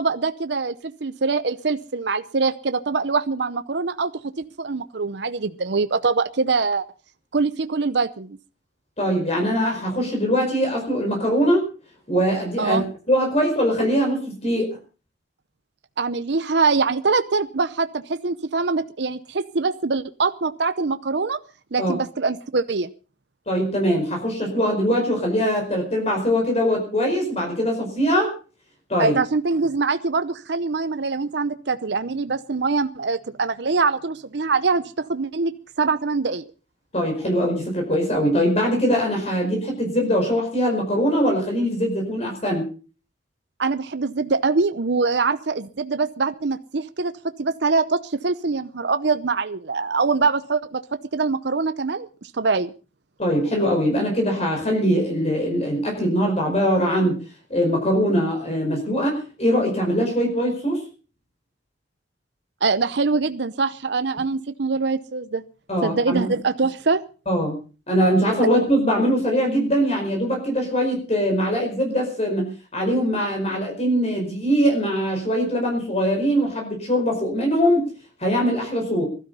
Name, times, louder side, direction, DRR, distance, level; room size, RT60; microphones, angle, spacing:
voice 1, 0.0-4.1 4.4-6.9 7.3-8.4 12.6-12.8 16.0-21.4 21.7-22.9 29.0-36.4 43.6-47.1 47.4-50.8 51.1-52.1 52.3-52.7 62.6-65.4 65.8-67.0, right 4 dB, 65° right, 11 dB, 0.7 m, -23 dB
voice 2, 9.0-11.6 12.1-14.8 21.8-21.9 23.5-28.3 28.9-29.2 36.9-42.6 53.2-57.2 57.5-60.8 65.7-66.3 67.3-67.6 67.9-72.5 72.7-77.9 78.2-79.1, equal, 35° left, 2 dB, 5.0 m, -22 dB
19.5 x 12.5 x 5.4 m, 0.38 s
head